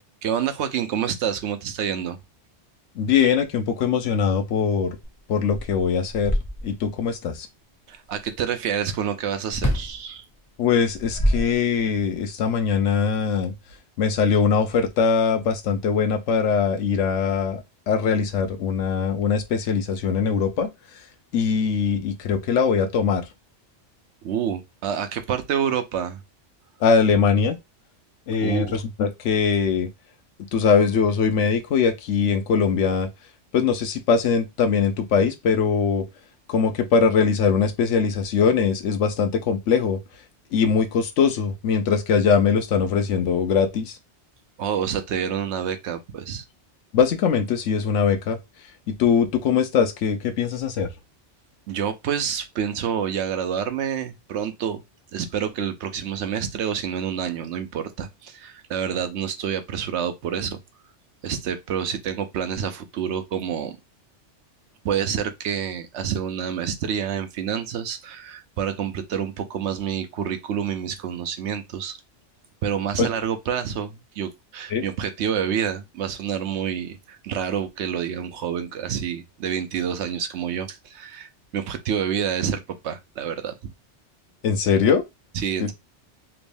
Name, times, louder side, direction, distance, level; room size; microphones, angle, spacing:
voice 1, 0.2-2.2 7.9-10.2 24.2-26.2 28.4-28.8 44.6-46.4 51.7-54.8 55.1-60.6 61.2-63.8 64.8-71.9 72.6-83.6 85.3-85.7, right 8 dB, 70° right, 0.9 m, -28 dB
voice 2, 3.0-5.0 5.3-6.3 6.6-7.5 10.6-13.5 14.0-20.7 21.3-23.3 26.8-27.6 28.3-29.9 30.5-33.1 33.5-36.0 36.5-40.0 40.5-43.9 46.9-48.4 49.0-50.9 73.0-73.1 74.7-74.8 84.4-85.0 85.6-85.7, left 6 dB, 80° left, 1.0 m, -21 dB
sound 1, 5.0-5.1 5.5-7.0 9.5-10.0 10.8-12.0, equal, 20° left, 0.5 m, -25 dB
3.4 x 3.0 x 2.6 m
omnidirectional pair, 1.2 m